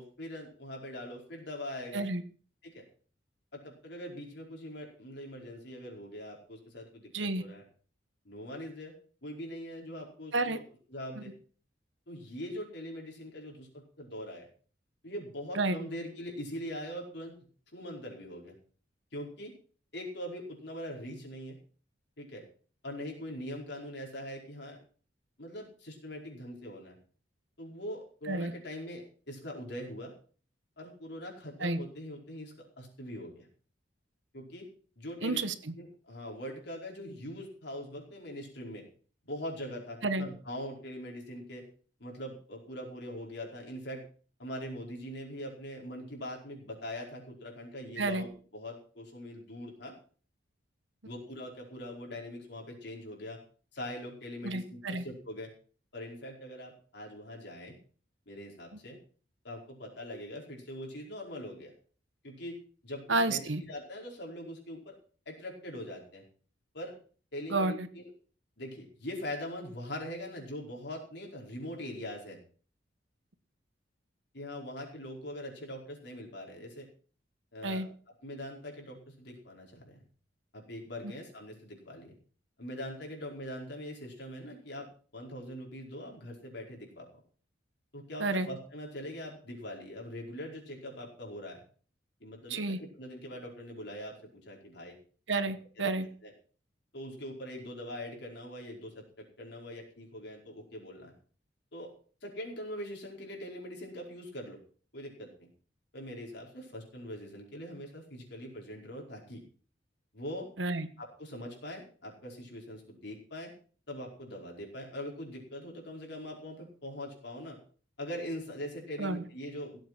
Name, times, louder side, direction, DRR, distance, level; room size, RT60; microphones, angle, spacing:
voice 1, 0.0-2.0 2.6-2.8 3.5-7.6 8.2-8.9 9.2-10.6 10.9-11.3 12.1-14.5 15.0-17.3 17.7-18.5 19.1-19.5 19.9-21.6 22.2-22.5 22.8-24.8 25.4-27.0 27.6-30.1 30.8-33.5 34.3-34.7 35.0-35.4 35.8-38.8 39.2-41.6 42.0-44.0 44.4-48.3 48.5-49.9 51.0-53.4 53.7-55.5 55.9-57.7 58.3-59.0 59.4-61.7 62.2-62.5 62.8-64.9 65.2-66.2 66.7-66.9 67.3-68.1 68.6-72.4 74.3-76.9 77.5-77.9 78.2-80.0 80.5-82.1 82.6-84.9 85.1-87.1 87.9-91.6 92.2-95.0 95.8-95.9 96.2-96.3 96.9-101.1 101.7-101.9 102.2-104.6 104.9-105.5 105.9-109.4 110.1-110.5 111.0-113.5 113.9-117.6 118.0-119.8, left 1 dB, 65° left, -1 dB, 5.0 m, -42 dB
voice 2, 35.2-35.7 40.0-40.3 48.0-48.2 54.4-55.0 63.1-63.6 67.5-67.9 77.6-77.9 81.0-81.1 88.2-88.5 92.5-92.8 95.3-96.1 110.6-110.9 119.0-119.2, right 2 dB, 75° right, 11 dB, 1.2 m, -30 dB
17.0 x 8.0 x 6.0 m, 0.43 s
head